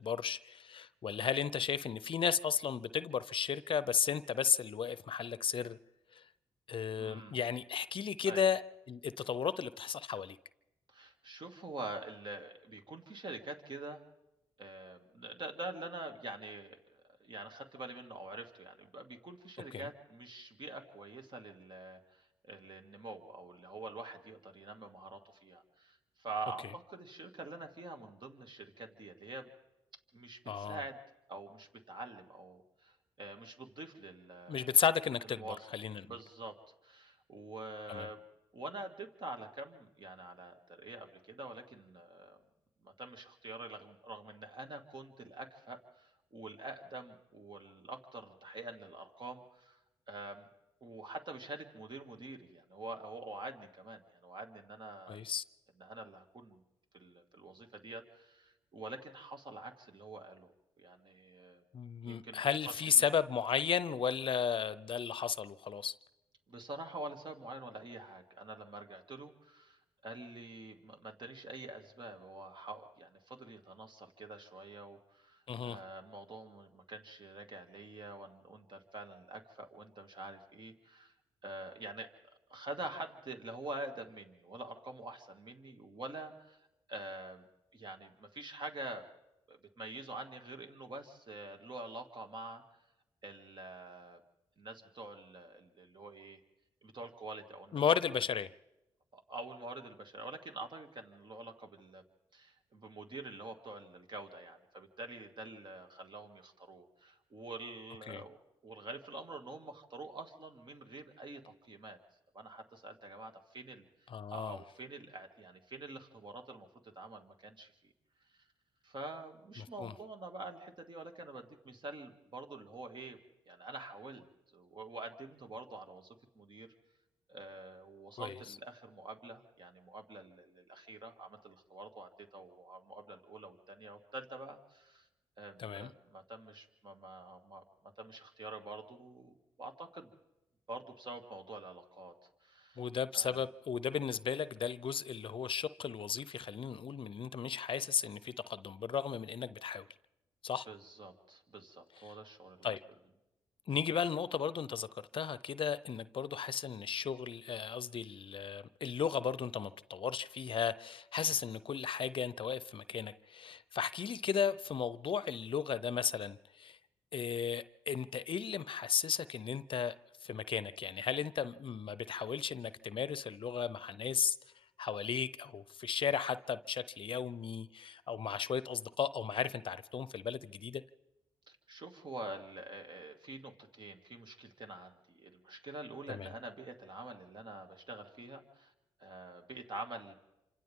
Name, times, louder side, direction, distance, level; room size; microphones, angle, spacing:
voice 1, 0.0-5.8 6.1-6.2 6.7-8.6 8.9-10.4 19.7-19.9 30.5-30.8 34.5-35.5 35.7-36.1 37.9-38.1 55.1-55.4 61.7-65.9 75.5-75.8 97.7-98.5 108.1-108.2 114.1-114.6 119.6-119.9 128.2-128.4 135.6-135.9 142.8-149.8 150.4-150.7 152.6-152.8 153.7-166.8 167.1-170.0 170.2-174.4 174.8-180.8 186.1-186.3, left 7 dB, 55° left, 0.6 m, -34 dB
voice 2, 7.0-7.4 8.3-8.5 10.9-14.0 14.6-29.5 30.1-31.0 31.3-34.8 35.4-35.7 36.1-36.6 36.8-38.2 38.5-42.4 42.8-49.8 50.1-50.5 50.8-55.2 55.8-56.6 56.9-61.6 62.0-62.4 66.5-81.1 81.4-82.1 82.5-87.5 87.7-89.0 89.5-92.9 93.2-94.2 94.6-96.4 96.8-98.2 99.1-102.0 102.3-108.4 108.6-112.0 112.3-117.9 118.3-118.5 118.8-123.2 123.5-126.7 127.3-135.1 135.4-137.6 138.0-140.1 140.7-142.1 142.4-142.8 143.1-143.4 150.7-152.7 181.5-188.7 189.0-190.1, right 2 dB, 45° right, 2.4 m, -47 dB
27.5 x 26.0 x 3.7 m
supercardioid pair, 55°, 10 cm